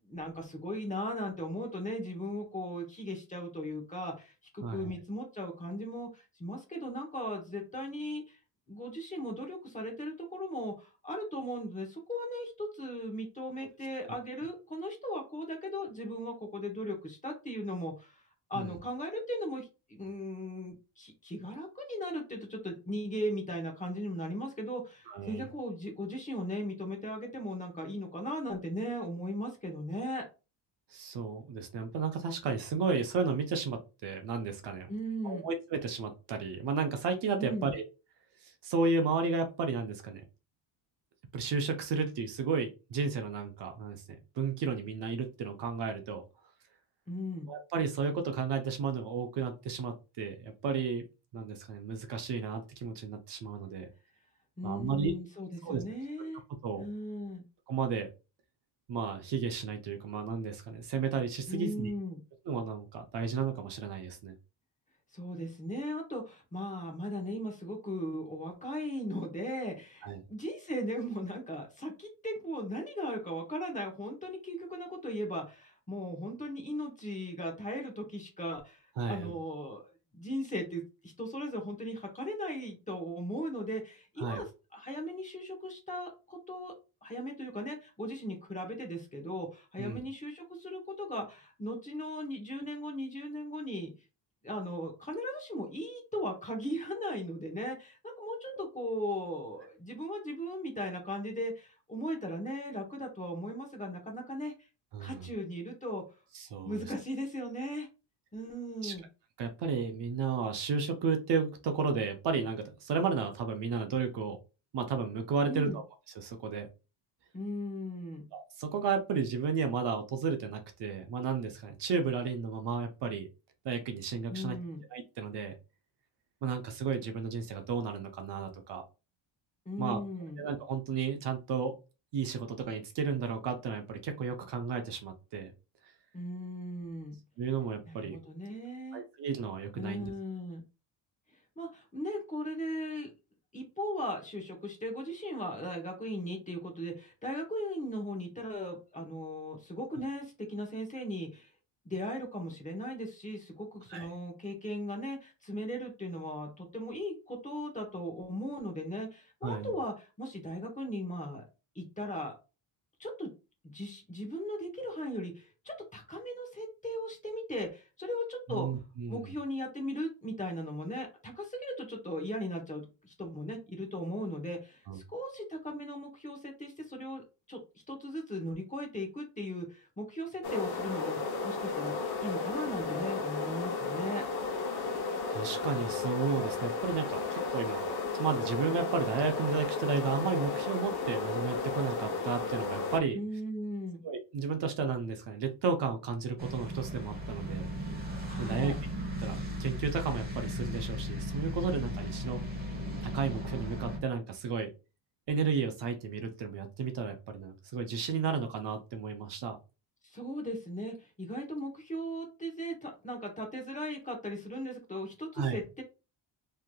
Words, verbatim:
なんかすごいななんて思うとね、自分をこう卑下しちゃうというか、低く見はい。積もっちゃう感じもしますけど、なんか絶対にご自身も努力されてるところもあると思うので、そこはね、一つ認めそうですてあね。げる、この人はこうだけど、自分はここで努力したっていうのも、あの、はい。考えるっていうのも、ひうーん、き気が楽になるっていうとちょっと逃げみたいな感じにもなりますけど、全然はい。こう、じご自身をね、認めてあげてもなんかいいのかななんてね、思いますけどね。そうですね。やっぱなんか確かにすごいそういうのを見てしまって、なんですかね、う思いん。詰めてしまったり、ま、なんか最近だとやっぱうん。り、そういう周りがやっぱりなんですかね、やっぱり就職するっていうすごい人生のなんか、なんですね、分岐路にみんないるっていうのを考えると、ま、うん。やっぱりそういうことを考えてしまうのが多くなってしまって、やっぱりなんですかね、難しいなって気持ちになってしまうので、うま、あんまり、ーん、そうですよそうですね、自分のね。ことうをん。そこまで、まあ、卑下しないというか、ま、なんですかね、責めたりしうすぎずに、ん。のはなんか大事なのかもしれないですね。そうですね。あと、まあ、まだね、今すごくお若いので、はい。人生でもなんか先ってこう何があるかわからない、ほんとに究極なこと言えば、もうほんとに命が絶える時しか、あはいはい。の、人生って人それぞれほんとに測れないと思うので、今はい。早めに就職したこと早めというかね、ご自身に比べてですけど、早めうん。に就職することが、後のにじゅうねんご、にじゅうねんごにあの、必ずしもいいとは限らないのでね、なんかもうちょっとこう、自分は自分みたいな感じで思えたらね、楽だとは思いますが、なかなかね、うん。渦中にいると難そうです。しいですよね。うーん。確かに。なんかやっぱりみんなは就職っていうところで、やっぱりなんかそれまでなら多分みんなの努力を、ま、多分報われてるとうん。思うんですよ、そこで。うーん。そこがやっぱり自分にはまだ訪れてなくて、ま、なんですかね、宙ぶらりんのままやっぱり大学院に進学うしなきゃいけん。ないってので、ま、なんかすごい自分の人生がどうなるのかなだとか、うーまあ、これでん。なんかほんとにちゃんといい仕事とかに就けるんだろうかってのはやっぱり結構よく考えてしまって、うーん。そういうのもやっぱり、なるほどね。考えすぎるのは良くうーないんです。ん。ま、ね、これで一方は就職して、ご自身は大学院にっていうことで、大学院の方に行ったら、あの、すごくうん。ね、素敵な先生に出会えるかもしれないですし、すごくそはい。の経験がね、積めれるっていうのはとってもいいことだと思うのでね。ま、あはい。とは、もし大学に、まあ、行ったら、ちょっと、じし自分のできる範囲よりちょっと高めの設定をしてみて、それをちょっとうん、うん。目標にやってみるみたいなのもね、高すぎるとちょっと嫌になっちゃう人もね、いると思うので、うん。少し高めの目標を設定して、それをちょ一つずつ乗り越えていくっていう目標設定をするのも、もしかしたらいいのかななんてね、思いますね。確かにそうですね。やっぱりなんか結構今、まだ自分がやっぱり大学に在学してる間、あんまり目標を持って何もやってこなかったっていうのがやっぱうーり、すん。ごい自分としてはなんですかね、劣等感を感じることの一つでもあったので、ま、大学院にはい。行ったら研究とかもやっぱりするでしょうし、そういうことでなんか一の高い目標に向かってなんかすごいエネルギーを割いてみるっていうのもやってみたらやっぱりなんかすごい自信になるのかなって思いました。そうですね。意外と目標ってね、たなんか立てづらいかったりするんですけど、一つはい。設定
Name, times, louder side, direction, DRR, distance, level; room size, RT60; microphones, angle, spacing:
voice 1, 0.1-8.4 8.7-18.2 18.5-30.2 34.9-35.4 37.4-37.7 47.1-47.5 54.6-56.4 56.7-57.4 61.5-62.2 65.1-79.8 80.1-84.5 84.7-86.7 87.0-93.9 94.4-104.5 105.0-106.0 106.6-107.9 108.3-109.0 115.4-115.8 117.3-118.2 124.3-124.8 129.7-130.4 136.1-137.2 137.9-139.0 139.7-140.6 141.6-143.1 143.5-151.5 151.8-161.4 161.8-162.3 163.0-163.3 163.6-168.7 169.1-177.6 177.9-184.2 193.1-194.0 198.3-198.8 210.0-215.8, equal, 15° left, 2 dB, 0.8 m, -38 dB
voice 2, 4.6-4.9 14.0-14.2 18.5-18.8 25.1-25.4 30.9-34.9 35.2-37.8 38.4-40.2 41.3-44.0 44.4-46.2 47.5-51.0 51.3-53.9 54.6-55.1 55.6-55.8 56.6-56.8 57.7-58.1 58.9-61.9 62.5-64.3 70.0-70.2 79.0-79.3 84.2-84.4 89.8-90.0 104.9-105.3 106.3-106.9 108.8-108.9 109.4-114.4 114.7-115.8 116.2-116.7 118.3-123.3 123.6-124.6 124.9-125.5 126.4-128.8 129.8-130.0 130.4-131.7 132.1-135.5 137.4-138.2 138.9-140.1 153.9-154.1 159.4-159.7 168.5-169.3 174.9-175.0 185.3-187.9 188.2-193.2 194.0-197.7 198.4-198.7 199.2-202.4 203.0-204.7 205.3-209.6 215.3-215.6, right 5 dB, 60° right, 5 dB, 0.7 m, -33 dB
sound 1, 180.4-193.0, left 4 dB, 50° left, 0.8 m, -34 dB
sound 2, 196.4-204.0, left 1 dB, 20° right, 0.9 m, -37 dB
3.2 x 2.7 x 2.2 m, 0.30 s
cardioid pair, 130°, 48 cm